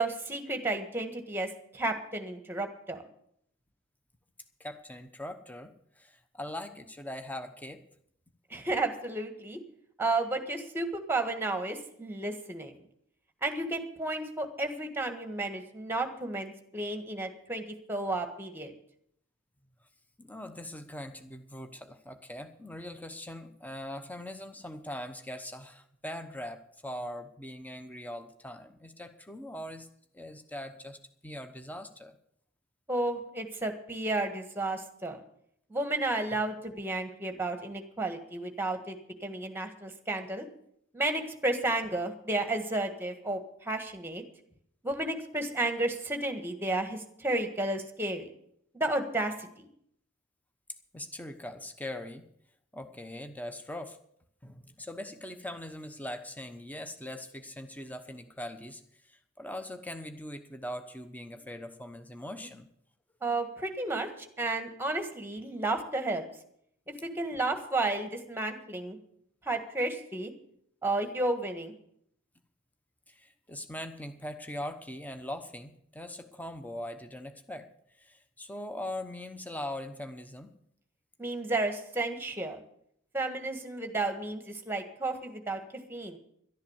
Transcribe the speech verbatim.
your secret identity as Captain Interrupter? Captain Interrupter? I like it. Should I have a cape? Absolutely. Uh, but your superpower now is listening. And you get points for every time you manage not to mansplain in a twenty-four hour period. Oh, this is going to be brutal. Okay, real question. Uh, feminism sometimes gets a bad rap for being angry all the time. Is that true, or is is that just P R disaster? Oh, it's a P R disaster. Women are allowed to be angry about inequality without it becoming a national scandal. Men express anger, they are assertive or passionate. Women express anger suddenly, they are hysterical or scary. The audacity. Hysterical, scary. Okay, that's rough. So basically, feminism is like saying, yes, let's fix centuries of inequalities, but also can we do it without you being afraid of women's emotion? Uh, pretty much, and honestly, laughter helps. If you can laugh while dismantling patriarchy, uh, you're winning. Dismantling patriarchy and laughing, that's a combo I didn't expect. So, are memes allowed in feminism? Memes are essential. Feminism without memes is like coffee without caffeine.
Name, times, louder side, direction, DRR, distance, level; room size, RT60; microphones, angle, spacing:
voice 1, 0.0-3.0 8.5-9.6 10.0-12.7 13.4-18.7 32.9-35.2 35.7-40.4 40.9-44.2 44.8-48.3 48.7-49.7 63.2-66.3 67.0-69.0 69.4-70.3 70.8-71.7 81.2-82.6 83.1-85.6 85.9-86.2, right 2 dB, 10° right, 6 dB, 1.6 m, -32 dB
voice 2, 4.6-7.8 20.2-29.9 30.1-32.2 36.3-36.4 50.9-52.2 52.7-54.0 54.4-62.7 73.1-77.7 78.0-80.5, left 1 dB, 10° left, 8 dB, 1.0 m, -41 dB
11.5 x 10.5 x 7.2 m, 0.69 s
head